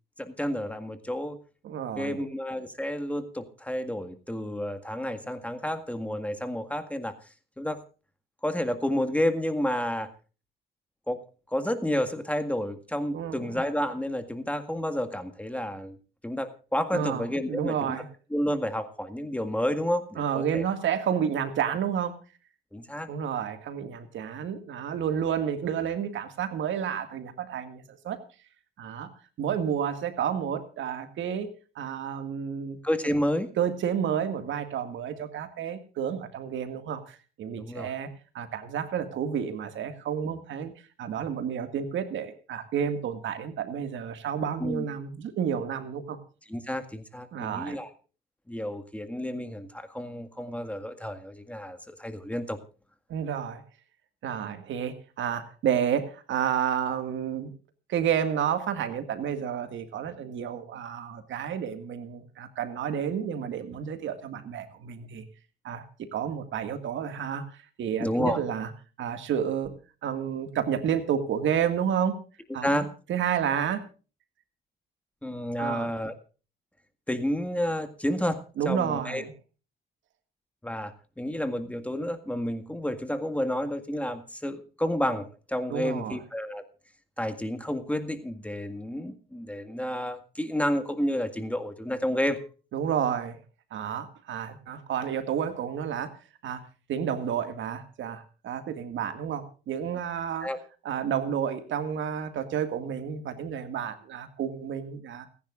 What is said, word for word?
Chắc chắn ở lại một chỗ, Đúng game, rồi. a, sẽ luôn tục thay đổi từ, ờ, tháng này sang tháng khác, từ mùa này sang mùa khác, nên nà chúng ta có thể là cùng một game nhưng mà có có rất nhiều sự thay đổi trong từng Ừm. giai đoạn, nên là chúng ta không bao giờ cảm thấy là chúng ta quá quen thuộc với Ờ, game đấy, đúng mà chúng rồi. ta luôn luôn phải học hỏi những điều mới, đúng không? Để Ờ, có game thể nó sẽ không bị nhàm chán, đúng không? Chính xác. Đúng rồi, không bị nhàm chán, đó, luôn luôn mình đưa lên cái cảm giác mới lạ từ nhà phát hành, nhà sản xuất. Đó, mỗi mùa sẽ có một, à, cái, ờm, Cơ chế mới. cơ chế mới, một vai trò mới cho các cái tướng ở trong game, đúng không? Thì mình Đúng rồi. sẽ, à, cảm giác rất là thú vị mà sẽ không có thấy à, đó là một điều tiên quyết để, à, game tồn tại đến tận bây giờ sau bao nhiêu Ừm. năm, rất nhiều năm, đúng không? Chính xác, chính xác. Mình nghĩ Rồi. là điều khiến Liên minh huyền thoại không không bao giờ lỗi thời đó chính là sự thay đổi liên tục. Ừm, rồi. Rồi, thì, à, để, à, cái game nó phát hành đến tận bây giờ thì có rất là nhiều, ờ, cái để mình, à, cần nói đến, nhưng mà để muốn giới thiệu cho bạn bè của mình thì, à, chỉ có một vài yếu tố thôi ha. Thì, à, thứ Đúng nhất rồi. là, à, sự, ừm, cập nhật liên tục của game, đúng không? Chính À, xác. thứ hai là á Ừm, Ờ. ờ, tính, ơ, chiến thuật Đúng trong rồi. game. Và mình nghĩ là một yếu tố nữa mà mình cũng vừa chúng ta cũng vừa nói đó chính là sự công bằng trong Đúng game khi rồi. mà tài chính không quyết định đến đến, a, kỹ năng cũng như là trình độ của chúng ta trong game. Đúng rồi. Đó, à, đó, còn yếu tố cuối cùng nữa là, à, tính đồng đội và chà á, cái tình bạn, đúng không? Những, a, Xác. à, đồng đội trong, a, trò chơi của mình và những người bạn, à, cùng mình, à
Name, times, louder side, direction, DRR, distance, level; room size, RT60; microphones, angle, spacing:
voice 1, 0.2-1.4 2.0-7.2 7.6-7.8 8.4-10.1 11.1-11.2 11.5-16.0 16.2-18.0 18.3-20.6 22.7-23.1 32.8-33.5 37.6-37.9 44.6-44.9 46.5-47.9 48.5-52.6 68.0-68.4 72.6-72.9 75.2-76.1 77.1-79.2 80.6-86.7 87.2-92.4 100.4-100.6, equal, 5° left, 7 dB, 1.9 m, -30 dB
voice 2, 1.6-2.3 13.1-13.5 16.9-18.1 20.2-22.2 23.1-28.2 28.8-29.1 29.4-31.5 31.8-32.8 33.6-40.7 41.0-46.2 47.3-47.8 53.1-53.6 54.2-57.5 57.9-65.2 65.6-65.8 66.1-68.7 69.0-69.8 70.0-72.2 72.5-73.8 75.6-75.9 78.6-79.3 85.7-86.2 92.7-93.4 93.7-96.1 96.4-100.5 100.8-105.3, right 8 dB, 75° right, 9 dB, 2.0 m, -30 dB
29.0 x 10.5 x 2.5 m, 0.36 s
cardioid pair, 90°, 20 cm